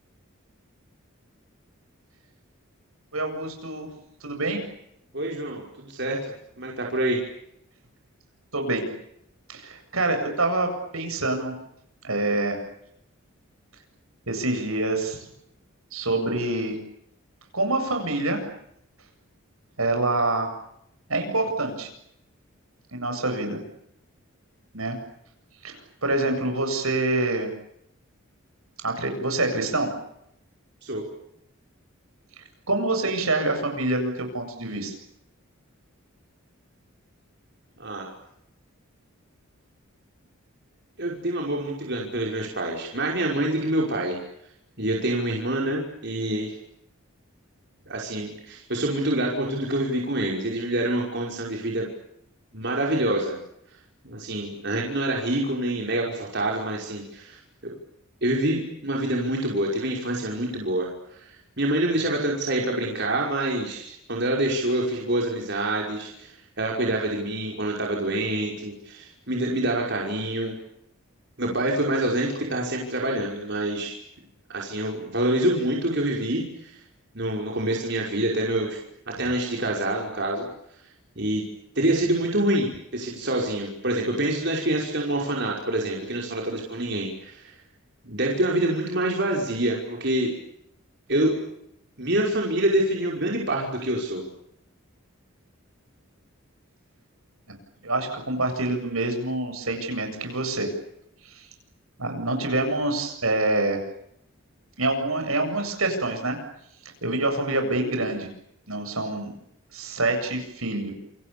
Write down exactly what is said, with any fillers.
Oi, Augusto, tudo bem? Oi, João, tudo certo? Como é que tá por aí? Tô bem. Cara, eu tava pensando esses dias sobre como a família ela é importante em nossa vida, né? Por exemplo, você acre- você é cristão? Sou. Como você enxerga a família no teu ponto de vista? Ah, eu tenho um amor muito grande pelos meus pais, mais minha mãe do que meu pai. E eu tenho uma irmã, né? E, assim, eu sou muito grato por tudo que eu vivi com eles. Eles me deram uma condição de vida maravilhosa. Assim, a gente não era rico nem mega confortável, mas, assim, eu, eu vivi uma vida muito boa, tive uma infância muito boa. Minha mãe não me deixava tanto sair para brincar, mas quando ela deixou, eu fiz boas amizades. Ela cuidava de mim quando eu estava doente, me, da- me dava carinho. Meu pai foi mais ausente porque estava sempre trabalhando, mas assim, eu valorizo muito o que eu vivi no, no começo da minha vida, até meus, até antes de casar, no caso. E teria sido muito ruim ter sido sozinho. Por exemplo, eu penso nas crianças que estão no orfanato, por exemplo, que não são tratadas por ninguém. Deve ter uma vida muito mais vazia, porque eu, minha família definiu grande parte do que eu sou. Eu acho que eu compartilho do mesmo sentimento que você. Ah, não tivemos, é, em, alguma- em algumas questões, né? Eu vim de uma família bem grande, não são sete filhos.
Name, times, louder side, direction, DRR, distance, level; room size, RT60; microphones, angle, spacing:
voice 1, 3.1-3.9 4.2-4.6 8.5-8.8 9.5-11.5 12.0-12.6 14.3-15.2 15.9-16.8 17.5-18.4 19.8-20.5 21.1-21.9 22.9-23.6 24.7-25.0 25.6-27.5 28.8-29.9 32.7-34.9 97.8-100.7 102.0-103.8 104.8-106.4 107.0-108.3 108.7-109.3 109.7-110.9, right 2 dB, 75° right, 5 dB, 7.9 m, -26 dB
voice 2, 5.1-6.2 6.6-7.2 30.8-31.0 37.8-38.1 41.0-44.2 44.8-46.5 47.9-51.9 52.5-53.3 54.0-57.7 58.2-61.3 61.6-70.5 71.4-74.0 74.5-76.7 77.1-78.8 79.2-80.5 81.2-81.4 81.8-87.5 88.0-90.4 91.1-91.4 92.0-94.2, right 1 dB, 50° right, -1 dB, 5.6 m, -26 dB
29.0 x 27.5 x 7.2 m, 0.76 s
head